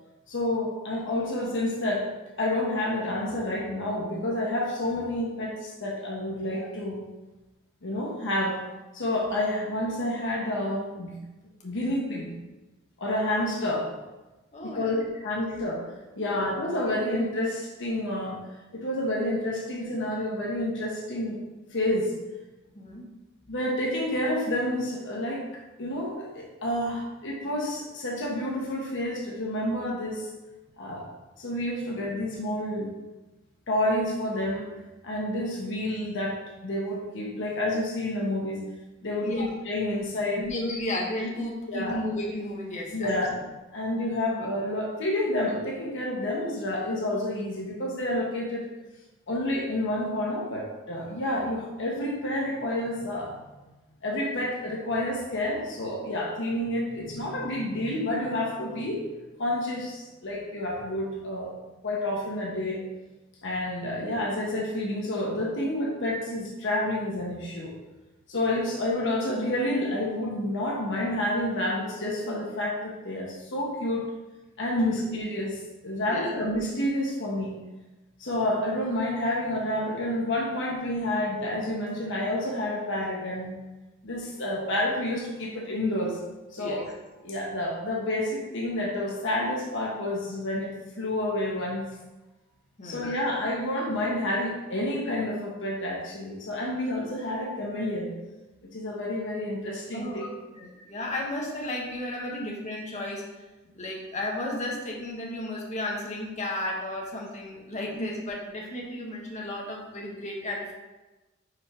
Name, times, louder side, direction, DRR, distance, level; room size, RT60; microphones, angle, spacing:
voice 1, 0.3-2.1 2.4-7.0 7.8-8.6 8.9-11.2 11.6-12.3 13.0-13.9 14.6-15.8 16.2-18.4 18.7-21.4 21.7-22.1 23.5-25.4 25.8-30.3 30.8-31.1 31.4-32.9 33.7-34.7 35.0-36.4 36.6-38.6 39.0-40.5 41.7-42.0 42.9-43.3 43.7-48.7 49.3-53.7 54.0-59.0 59.4-61.5 61.8-62.8 63.4-67.7 68.3-74.1 74.6-77.5 78.2-83.5 84.0-86.2 86.5-86.8 87.2-91.9 92.8-98.1 98.7-100.3 108.0-108.1, left 1 dB, 60° left, -2 dB, 1.0 m, -29 dB
voice 2, 14.5-14.9 15.4-15.6 16.2-16.4 22.7-23.1 39.2-39.5 40.4-43.2 76.0-76.3 86.6-86.9 92.8-93.1 99.9-100.2 100.5-103.2 103.7-110.7, left 1 dB, 35° left, -2 dB, 1.2 m, -33 dB
5.0 x 4.3 x 4.9 m, 1.1 s
head